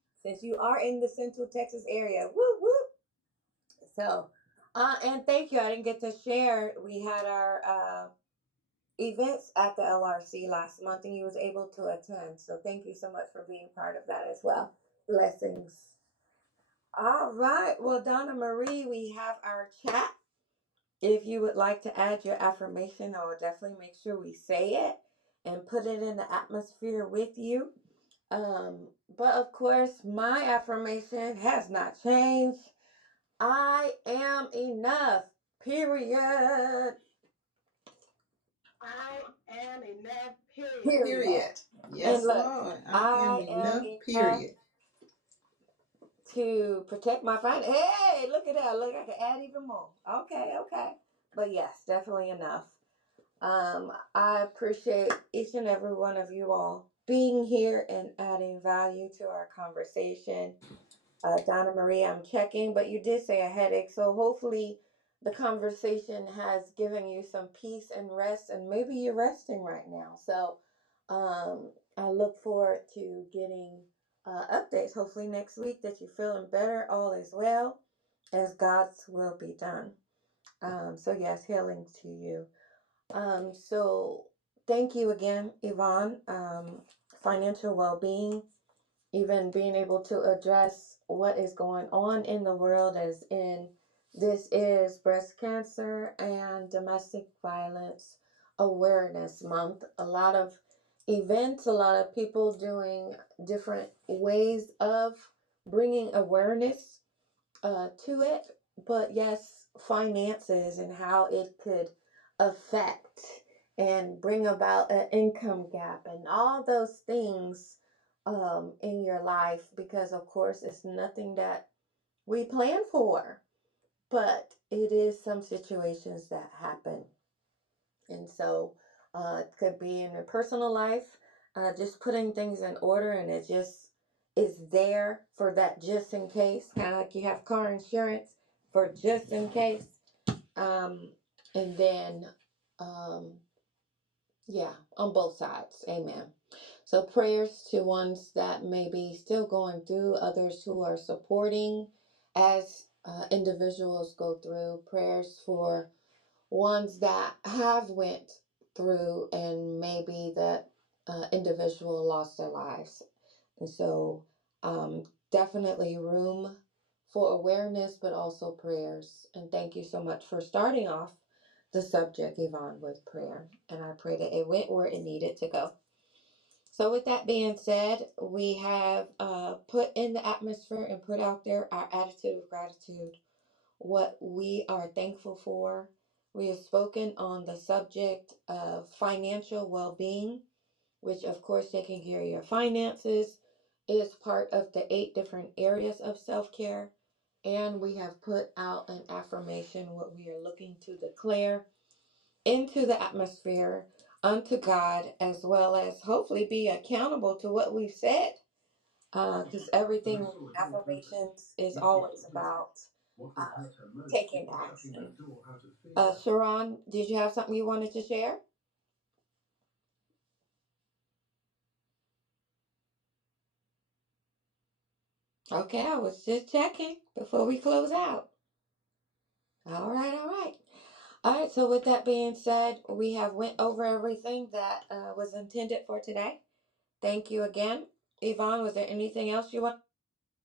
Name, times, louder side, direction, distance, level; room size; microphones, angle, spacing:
voice 1, 0.2-2.8 4.0-4.2 4.7-8.1 9.0-14.7 15.1-15.7 16.9-20.1 21.0-24.9 25.4-27.7 28.3-28.9 29.2-32.7 33.4-35.2 35.6-36.9 40.8-41.5 42.0-42.5 42.9-44.4 46.3-50.9 51.3-52.6 53.4-56.8 57.1-60.5 61.2-64.7 65.2-70.5 71.1-71.7 72.0-73.8 74.2-75.9 76.2-77.7 78.3-79.9 80.6-82.4 83.1-84.2 84.7-86.8 87.2-88.4 89.1-90.8 91.1-93.7 94.1-98.1 98.6-100.5 101.1-105.1 105.7-107.0 107.6-108.4 108.9-109.5 109.8-111.9 112.4-113.4 113.8-117.6 118.3-121.6 122.3-123.4 124.1-124.4 124.7-127.0 128.1-128.7 129.1-131.0 131.5-133.8 134.4-138.2 138.7-139.8 140.6-141.1 141.5-142.3 142.8-143.4 144.5-151.9 152.3-155.8 156.5-158.4 158.8-160.6 161.1-163.0 163.6-164.2 164.6-165.0 165.3-166.6 167.1-171.1 171.7-175.7 176.8-183.1 183.8-185.8 186.3-188.2 188.5-190.4 191.0-193.3 193.9-196.9 197.4-201.6 202.5-203.8 204.2-208.3 209.1-211.3 211.6-212.6 213.4-213.6 214.1-215.1 216.0-218.4 225.5-228.2 229.7-236.3 237.0-237.8 238.2-239.7, right 3 dB, 25° right, 0.4 m, -30 dB
voice 2, 38.8-41.0, left 3 dB, 50° left, 0.4 m, -41 dB
voice 3, 41.0-41.5 41.9-44.5 209.3-209.5 210.1-211.0 211.7-211.8 212.3-212.4 213.2-214.1 214.8-215.6 215.8-216.0, equal, 15° left, 0.8 m, -36 dB
2.7 x 2.1 x 2.6 m
head